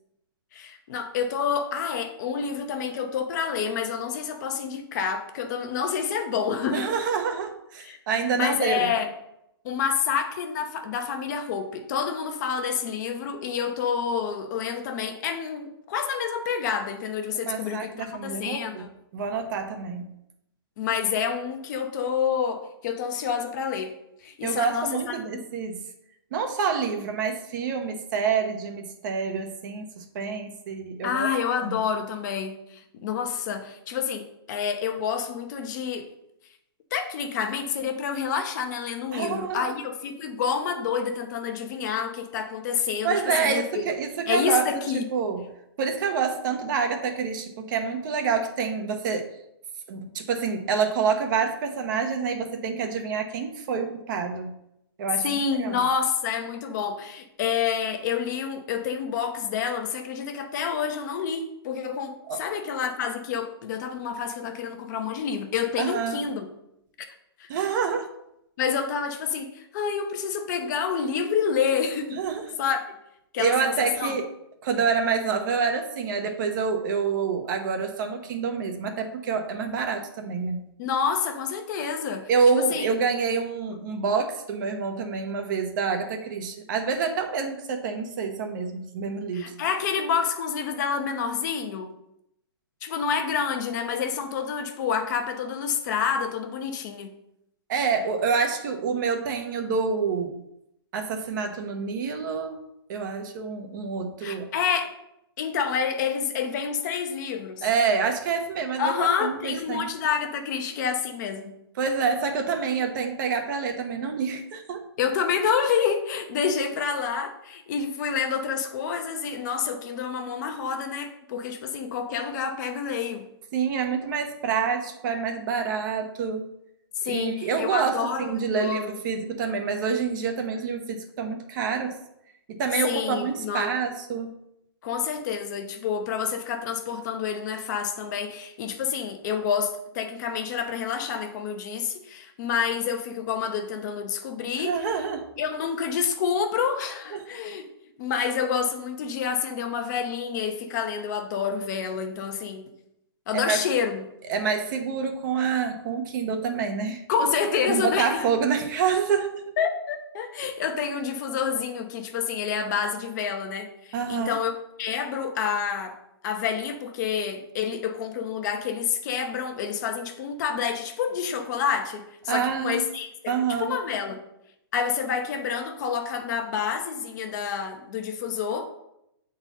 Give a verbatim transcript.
Não, eu tô. Ah, é. Um livro também que eu tô pra ler, mas eu não sei se eu posso indicar, porque eu tô- não sei se é bom. Ainda não Mas leu. é O Massacre na Fa- da Família Hope. Todo mundo fala desse livro e eu tô lendo também. É quase a mesma pegada, entendeu? De O você descobrir o que que Massacre tá da Família Hope? acontecendo. Vou anotar também. Mas é um que eu tô, que eu tô ansiosa pra ler. E Eu só, gosto nossa, muito essa- desses, não só livro, mas filme, série de mistério, assim, suspense. Eu ah, gosto eu muito. adoro também. Nossa, tipo assim, é, eu gosto muito de. Tecnicamente seria pra eu relaxar, né, lendo um livro. Aí eu fico igual uma doida tentando adivinhar o que que tá acontecendo. Pois Tipo assim, é, meu isso que, Deus, isso que é eu isso gosto, daqui. tipo, por isso que eu gosto tanto da Agatha Christie, porque é muito legal que tem você, tipo assim, ela coloca vários personagens, né, e você tem que adivinhar quem foi o culpado. Eu acho muito Sim, legal. nossa, é muito bom. É, eu li um, eu tenho um box dela. Você acredita que até hoje eu não li? Porque eu, com- sabe aquela fase que eu, eu tava numa fase que eu tava querendo comprar um monte de livro. Eu tenho um Aham. Kindle, mas eu tava tipo assim, ai, eu preciso pegar o livro e ler, sabe? Aquela Eu até sensação. que, quando eu era mais nova, eu era assim, aí depois eu, eu agora eu só no Kindle mesmo, até porque é mais barato também, né? Nossa, com certeza. Tipo Eu, eu assim, ganhei um, um box do meu irmão também uma vez, da Agatha Christie. Às vezes é até o mesmo que você tem, não sei se é o mesmo, os mesmos livros. é aquele box com os livros dela menorzinho. Tipo, não é grande, né? Mas eles são todos, tipo, a capa é toda ilustrada, todo bonitinho. É, o- eu acho que o meu tem o do Assassinato no Nilo, eu acho um, um outro. É, então, ele- eles, ele vem uns três livros. É, acho que é esse mesmo, mas nem faz Aham, tempo que tem eles um têm. monte da Agatha Christie que é assim mesmo. Pois é, só que eu também, eu tenho que pegar pra ler, também não li. Eu também não li, deixei pra lá e fui lendo outras coisas e, nossa, o Kindle é uma mão na roda, né? Porque, tipo assim, em qualquer lugar eu pego e leio. Sim, é muito mais prático, é mais barato. Sim, E eu eu gosto, assim, adoro, de ler livro adoro. físico também, mas hoje em dia também os livros físicos estão muito caros. E também ocupa muito Sim, não. espaço. Com certeza, tipo, pra você ficar transportando ele não é fácil também. E tipo assim, eu gosto, tecnicamente era pra relaxar, né, como eu disse, mas eu fico igual uma doida tentando descobrir. Eu nunca descubro, mas eu gosto muito de acender uma velinha e ficar lendo, eu adoro vela, então assim, eu É adoro mais, cheiro. é mais seguro com a, com o Kindle também, né? Com Não certeza, né? botar fogo na casa. Eu tenho um difusorzinho que, tipo assim, ele é a base de vela, né? Então Aham. eu quebro a, a velinha, porque ele, eu compro num lugar que eles quebram, eles fazem tipo um tablete, tipo de chocolate, só que com Ah, essência, tipo uma aham. vela. Aí você vai quebrando, coloca na basezinha da, do difusor.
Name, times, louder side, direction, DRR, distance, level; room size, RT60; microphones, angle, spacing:
voice 1, 0.5-6.9 7.8-8.0 8.3-9.1 9.6-18.9 20.8-23.9 24.2-25.4 31.0-36.1 36.9-43.9 44.3-45.0 55.2-66.5 67.4-67.5 68.6-72.2 72.6-72.8 73.3-74.2 80.8-82.3 82.6-82.9 89.3-91.9 92.8-97.1 104.2-104.9 105.4-107.7 108.8-111.5 115.0-123.3 127.0-129.0 132.8-133.7 134.8-144.8 145.4-147.7 148.0-152.7 153.3-154.0 157.1-158.3 159.6-164.5 164.8-166.0 166.2-174.2 174.7-178.7, left 7 dB, 45° left, 6 dB, 0.8 m, -28 dB
voice 2, 6.7-8.9 17.5-18.8 19.1-20.0 24.4-25.8 26.3-31.3 31.6-31.8 39.1-39.7 43.0-44.6 44.9-45.5 45.8-49.2 49.9-54.5 55.0-55.8 62.3-62.4 65.8-66.2 67.5-68.1 72.1-72.6 73.4-74.2 74.6-80.6 82.3-89.4 97.7-100.4 100.9-102.6 102.9-104.5 107.6-109.9 111.8-114.8 123.5-126.5 127.0-131.9 132.5-134.3 144.6-145.3 147.1-147.2 153.3-153.6 154.3-157.0 157.7-159.3 163.9-164.3 172.3-172.8 173.3-173.8, right 6 dB, 50° right, 5 dB, 1.0 m, -27 dB
7.9 x 4.0 x 4.2 m, 0.81 s
hypercardioid pair, 125°, 13 cm